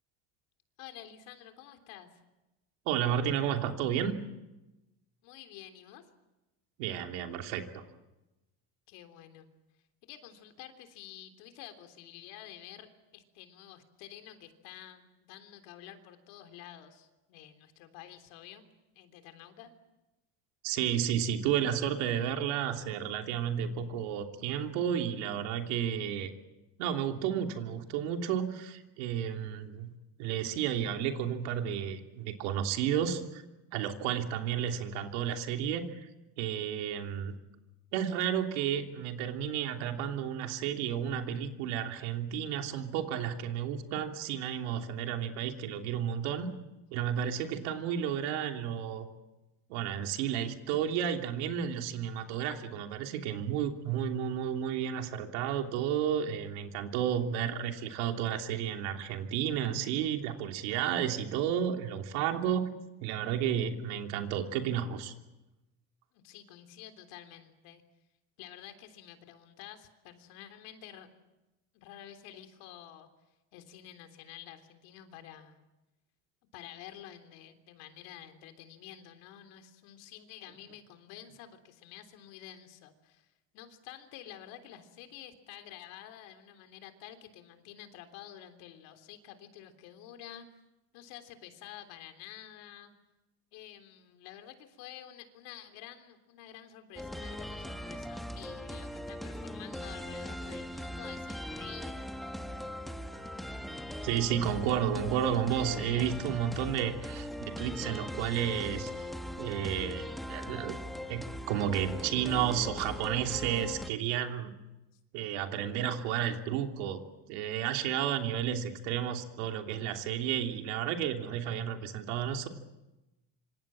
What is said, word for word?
Hola, Lisandro, ¿cómo estás? Hola Martina, ¿cómo estás? ¿Todo bien? Muy bien, ¿y vos? Bien, bien, perfecto. Qué bueno. Quería consultarte si tuviste la posibilidad de ver este nuevo estreno que está dando que hablar por todos lados de nuestro país, obvio, eh, de Eternauta. Sí, sí, sí, tuve la suerte de verla hace relativamente poco tiempo y la verdad que, no, me gustó mucho, me gustó mucho. Eh, Le decía y hablé con un par de, de conocidos a los cuales también les encantó la serie. Eh, es raro que me termine atrapando una serie o una película argentina, son pocas las que me gustan, sin ánimo de ofender a mi país, que lo quiero un montón, pero me pareció que está muy lograda en lo bueno, en sí la historia y también en lo cinematográfico, me parece que muy, muy, muy, muy, muy bien acertado todo. Eh, me encantó ver reflejado toda la serie en Argentina en sí, las publicidades y todo, el lunfardo, y la verdad que me encantó. ¿Qué opinas vos? Sí, coincido totalmente. La verdad es que si me preguntás, personalmente r- rara vez elijo el cine nacional argentino para para verlo en de, de manera de entretenimiento, ¿no? No es un cine que a mí me convenza porque se me hace muy denso. No obstante, la verdad que la serie está grabada de una manera tal que te mantiene atrapado durante los seis capítulos que dura, no se hace pesada para nada. Em, la verdad que fue una, una gran, una gran sorpresa, una grata sorpresa. Y lo que está performando alrededor del mundo es increíble. Sí, sí, concuerdo, concuerdo con vos. He visto un montón de, de tweets en los cuales eh, eh, como que chinos o japoneses querían eh, aprender a jugar al truco. Eh, ha llegado a niveles extremos todo lo que es la serie y la verdad que nos deja bien representados.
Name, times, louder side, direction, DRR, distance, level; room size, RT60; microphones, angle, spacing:
voice 1, 0.8-2.2 5.2-6.0 8.9-9.5 10.0-18.7 19.0-19.7 66.1-67.8 68.4-71.1 71.7-73.1 73.5-75.6 76.5-83.3 83.5-90.5 90.9-92.9 93.5-102.1, left 11 dB, 70° left, 7 dB, 3.5 m, -50 dB
voice 2, 2.9-4.3 6.8-7.8 20.6-26.3 26.8-29.9 30.2-33.4 33.7-36.1 36.4-37.4 37.9-46.5 46.9-49.1 49.7-62.7 63.0-65.1 104.0-109.1 109.4-110.8 111.1-114.5 115.1-117.0 117.3-122.5, right 9 dB, 90° right, 4 dB, 3.1 m, -32 dB
sound 1, 96.9-113.9, left 1 dB, ahead, 1.2 m, -40 dB
26.5 x 26.0 x 7.6 m, 1.0 s
cardioid pair, 160°, 33 cm